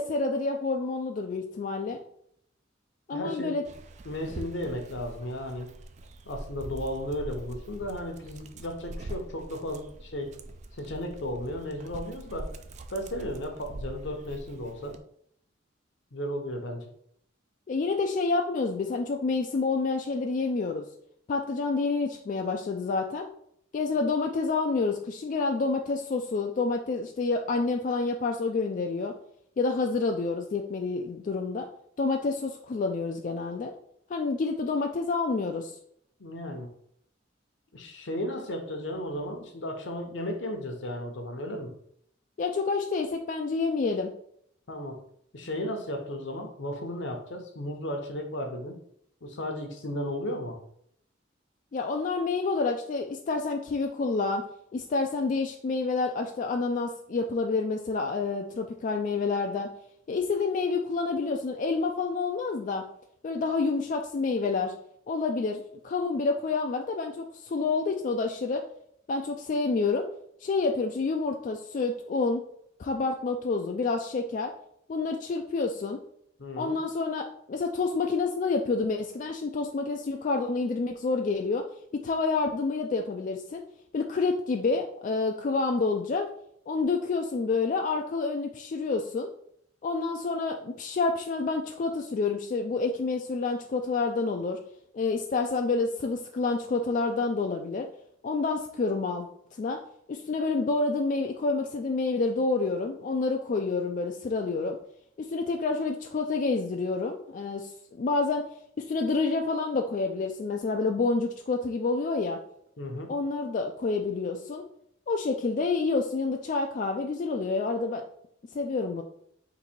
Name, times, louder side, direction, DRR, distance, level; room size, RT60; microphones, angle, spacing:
voice 1, 0.0-2.0 3.1-3.6 17.7-20.9 21.3-23.3 23.7-29.1 29.6-31.7 32.0-33.7 34.1-35.8 42.4-44.1 51.7-54.5 54.7-59.7 60.1-62.8 63.2-64.7 65.1-68.6 69.1-70.1 70.4-72.4 72.8-74.5 74.9-76.0 76.6-81.6 82.0-83.6 83.9-86.3 86.7-89.3 89.8-94.6 94.9-97.9 98.2-99.3 99.6-99.8 100.1-104.8 105.2-107.7 108.0-108.4 108.8-112.4 113.1-114.6 115.1-118.0 118.5-119.0, left 3 dB, 40° left, 3 dB, 0.3 m, -28 dB
voice 2, 3.1-3.7 4.0-5.7 6.3-10.4 10.7-12.5 12.9-15.0 16.1-16.9 36.2-36.7 37.7-41.7 44.7-45.0 45.3-48.8 49.2-50.6 76.4-76.7 112.8-113.1, left 1 dB, 70° left, 4 dB, 0.8 m, -34 dB
Dog, 3.6-15.0, right 1 dB, 40° right, 0.3 m, -43 dB
3.9 x 2.7 x 4.3 m, 0.70 s
head